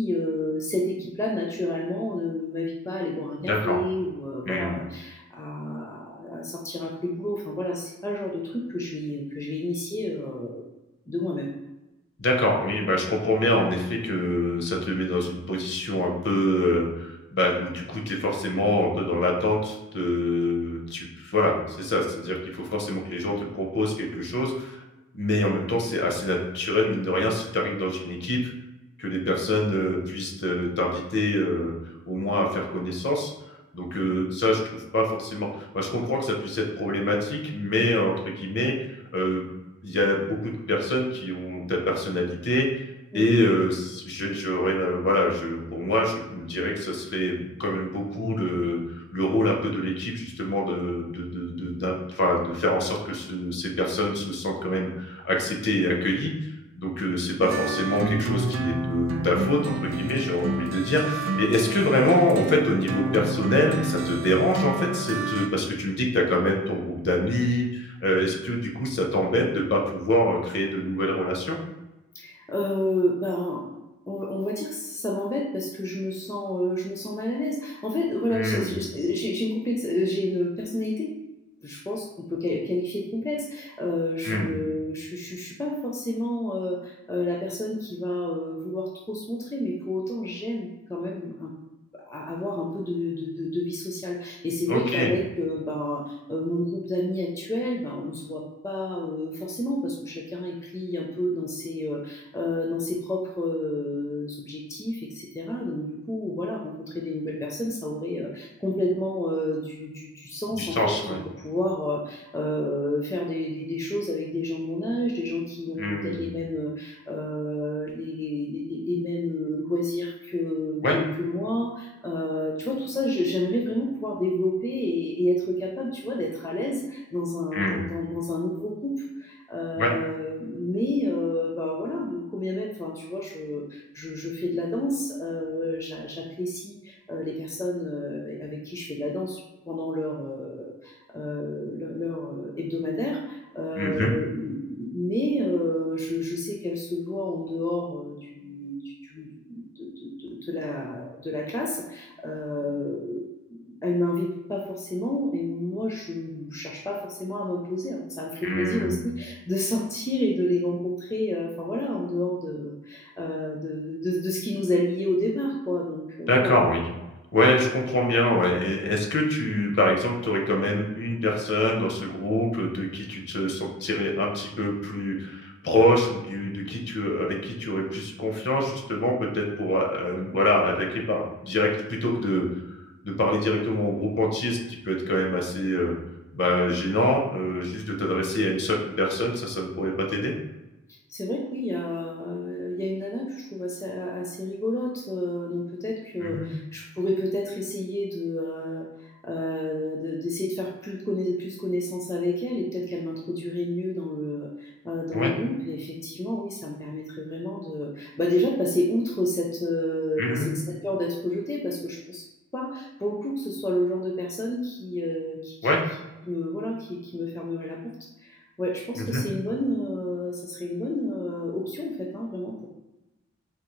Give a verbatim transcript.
heu, cette équipe-là naturellement ne m'invite pas à aller boire un D'accord. café ou, heu, voilà, Mmh. à à sortir après le boulot. Enfin voilà, c'est pas le genre de truc que je vais que je vais initier, heu, de moi-même. D'accord, oui, bah, je comprends bien en effet que ça te met dans une position un peu, heu, bah, où du coup tu es forcément un peu dans l'attente de tu voilà, c'est ça, c'est-à-dire qu'il faut forcément que les gens te proposent quelque chose, mais en même temps, c'est assez naturel, mine de rien, si tu arrives dans une équipe, que les personnes, heu, puissent te t'inviter, heu, au moins à faire connaissance. Donc, heu, ça, je trouve pas forcément bah, je comprends que ça puisse être problématique, mais entre guillemets, heu, il y a beaucoup de personnes qui ont ta personnalité et Mmh. heu, s je j'aurais, heu, voilà, je pour moi, je me dirais que ce serait quand même beaucoup le le rôle un peu de l'équipe justement de de de de d'in enfin, de faire en sorte que ce ces personnes se sentent quand même acceptées et accueillies. Donc, heu, c'est pas forcément quelque chose qui est de «ta faute» entre guillemets, j'ai envie de dire. Et est-ce que vraiment, en fait, au niveau personnel, ça te dérange en fait cette, parce que tu me dis que tu as quand même ton groupe d'amis, heu, est-ce que du coup ça t'embête de pas pouvoir, heu, créer de nouvelles relations? Heu, ben, on on va dire que ça m'embête parce que je me sens, heu, je me sens mal à l'aise. En fait, voilà, j'ai Mmh. j'ai j'ai j'ai une complexe, heu, j'ai une personnalité, je pense qu'on peut qua qualifier de complexe. Heu, Mmh. je je je je suis pas forcément, heu heu, la personne qui va, heu, vouloir trop se montrer, mais pour autant, j'aime quand même un a avoir un peu de de de de vie sociale. Et c'est vrai OK. qu'avec, heu, ben, heu, mon groupe d'amis actuel, ben, on se voit pas, heu, forcément parce que chacun est pris un peu dans ses, heu heu, dans ses propres, heu, objectifs et cetera. Donc du coup, voilà, rencontrer des nouvelles personnes, ça aurait, heu, complètement, heu, du du du Du sens en fait, sens, ouais. pour pouvoir, heu heu, faire des des des choses avec des gens de mon âge, des gens qui ont peut-être les Mmh. mêmes, heu heu, les les les les les mêmes, heu, loisirs que Ouais. que que moi. Heu, tu vois, tout ça, je j'aimerais vraiment pouvoir développer et et être capable, tu vois, d'être à l'aise dans un dans Mmh. dans dans un nouveau groupe. Ouais. Heu, mais heu, bah, voilà, combien même enfin, tu vois, je je je fais de la danse, heu, j'a j'apprécie, heu, les personnes, heu, avec avec qui je fais de la danse pendant leur, heu heu, le leur, heu, hebdomadaire. Mmh mh. Heu, m m mais heu, je je sais qu'elles se voient en dehors, heu, du du du de de de de la de la classe. Heu, elles m'invitent pas forcément et moi je cherche pas forcément à m'imposer, hein. Ça me ferait plaisir Mmh. aussi de sortir et de les rencontrer, heu, enfin voilà, en dehors de, heu, de de de ce qui nous a liés au départ quoi, donc heu, voilà. D'accord, oui. Ouais, je comprends bien, ouais. Et est-ce que tu par exemple, tu aurais quand même une personne dans ce groupe, de qui tu te sentirais un petit peu plus proche ou du de qui tu, avec qui tu aurais plus confiance justement peut-être pour, heu heu, voilà, attaquer par direct plutôt que de de parler directement au groupe entier, ce qui peut être quand même assez, heu, bah, gênant, heu, juste de t'adresser à une seule personne, ça, ça ne pourrait pas t'aider? C'est vrai que oui, il y a, heu, il y a une nana que je trouve assez a assez rigolote, heu, donc peut-être que Mmh. je pourrais peut-être essayer de, heu heu, de d'essayer de faire plus connais plus connaissance avec elle et peut-être qu'elle m'introduirait mieux dans le, heu, dans le Ouais. groupe et effectivement, oui, ça me permettrait vraiment de, bah, déjà de passer outre cette, heu, Mmh cette mh. cette peur d'être rejetée parce que je pense pas, pour le coup, que ce soit le genre de personne qui, heu, qui qui Ouais. qui qui me voilà, qui qui me fermerait la porte. Ouais, je pense Mmh que c'est mh. une bonne, heu, ça serait une bonne, heu, option en fait, hein, vraiment pour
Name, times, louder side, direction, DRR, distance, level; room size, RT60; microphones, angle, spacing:
voice 1, 0.0-10.6 11.1-11.6 43.1-43.3 72.1-73.8 74.1-81.1 81.6-91.5 91.9-166.6 191.1-212.3 212.5-215.7 216.2-222.7, left 1 dB, 15° left, -1 dB, 0.4 m, -30 dB
voice 2, 3.4-3.8 4.4-4.8 12.2-24.8 25.1-28.5 29.0-31.7 32.1-33.3 33.7-34.6 34.9-38.7 39.1-39.5 39.8-42.7 43.1-48.8 49.1-56.3 56.8-71.6 78.3-78.7 84.2-84.5 94.7-95.1 110.6-111.2 115.8-116.2 120.8-121.0 127.5-127.8 129.8-129.9 143.8-144.1 158.4-159.0 166.3-166.8 167.3-182.5 183.0-185.9 186.3-190.3 196.2-196.5 205.1-205.3 210.2-210.5 215.6-215.8 219.0-219.2, left 1 dB, 60° left, 1 dB, 0.6 m, -25 dB
sound 1, 57.4-65.5, right 3 dB, 85° right, 0.4 m, -29 dB
3.6 x 2.7 x 3.0 m, 0.98 s
head